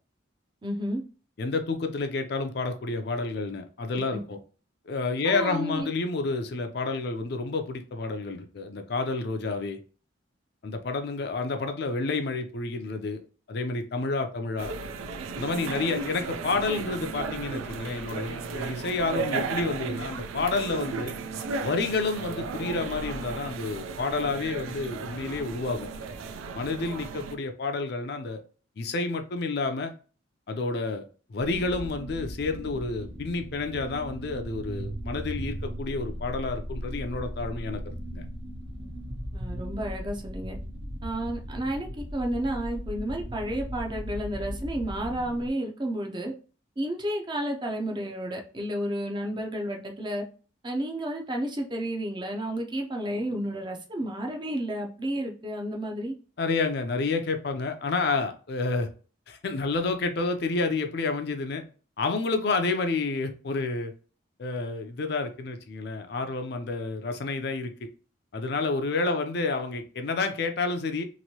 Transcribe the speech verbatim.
ம்ஹ்ம். எந்த தூக்கத்தில கேட்டாலும் பாடக்கூடிய பாடல்கள்னு, அதெல்லாம் ம்ஹ்ம். இருக்கும். அ ஆ. ஏ.ஆர். ரஹ்மான்லயும் ஒரு சில பாடல்கள் வந்து ரொம்ப பிடித்த பாடல்கள் இருக்கு. அந்த காதல் ரோஜாவே, அந்த படத்துங்க அந்த படத்தில வெள்ளை மழை பொழிகின்றது. அதேமாரி தமிழா தமிழா அந்த மாரி நெறைய எனக்கு பாடல்ங்கிறது பார்த்தீங்கன்னு வச்சுக்கங்களேன், என்னோட ஒரு இசை ஆர்வம் எப்படி வந்ததுன்னா, அந்த பாடல்ல வந்து வரிகளும் வந்து புரியிற மாரி இருந்தா தான், அது பாடலாவே வந்து உண்மையிலேயே உருவாகும். மனதில் நிக்கக்கூடிய பாடல்கள்னா, அந்த இசை மட்டும் இல்லாம, அதோட வரிகளும் வந்து சேர்ந்து ஒரு பின்னி பிணைஞ்சா தான் வந்து, அது ஒரு மனதில் ஈர்க்கக்கூடிய ஒரு பாடலா இருக்கும்ன்றது என்னோட தாழ்மையான கருத்துங்க. அ ரொம்ப அழகா சொன்னீங்க. ஆ நான் என்ன கேட்க வந்தேன்னா, இப்போ இந்த மாரி பழைய பாடல்கள் அந்த ரசனை மாறாமலே இருக்கும்பொழுது, இன்றைய கால தலைமுறையோட, இல்ல ஒரு நண்பர்கள் வட்டத்தில அ நீங்க வந்து தனிச்சு தெரியிறீங்களா? ஏன்னா அவங்க கேட்பாங்களே, "ஏய் உன்னோட ரசனை மாறவே இல்ல. அப்படியே இருக்கு." அந்த மாதிரி? நெறையாங்க. நெறைய கேட்பாங்க. ஆனா அ நல்லதோ, கெட்டதோ தெரியாது எப்படி அமைஞ்சதுன்னு. அவங்களுக்கும் அதே மாரி ஒரு அ இதுதான் இருக்குன்னு வச்சுக்கங்களேன். ஆர்வம் அந்த ரசனை தான் இருக்கு. அதனால ஒரு வேள வந்து அவங்க என்னதான் கேட்டாலும் சரி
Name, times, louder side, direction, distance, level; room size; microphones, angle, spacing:
voice 1, 0.6-1.0 3.9-4.2 5.2-5.9 39.3-40.6 41.0-46.3 46.8-50.2 50.6-56.1, right 1 dB, 20° right, 0.5 m, -31 dB
voice 2, 1.4-4.4 4.9-9.8 10.6-13.2 13.5-14.7 15.4-21.2 21.6-25.9 26.5-28.4 28.8-29.9 30.5-31.0 31.3-38.2 56.4-58.9 59.3-61.6 62.0-63.9 64.4-67.7 68.3-71.0, left 3 dB, 55° left, 0.4 m, -29 dB
sound 1, 14.6-27.4, right 4 dB, 90° right, 0.4 m, -35 dB
sound 2, 31.4-45.5, equal, 60° right, 0.7 m, -37 dB
3.0 x 2.6 x 2.8 m
head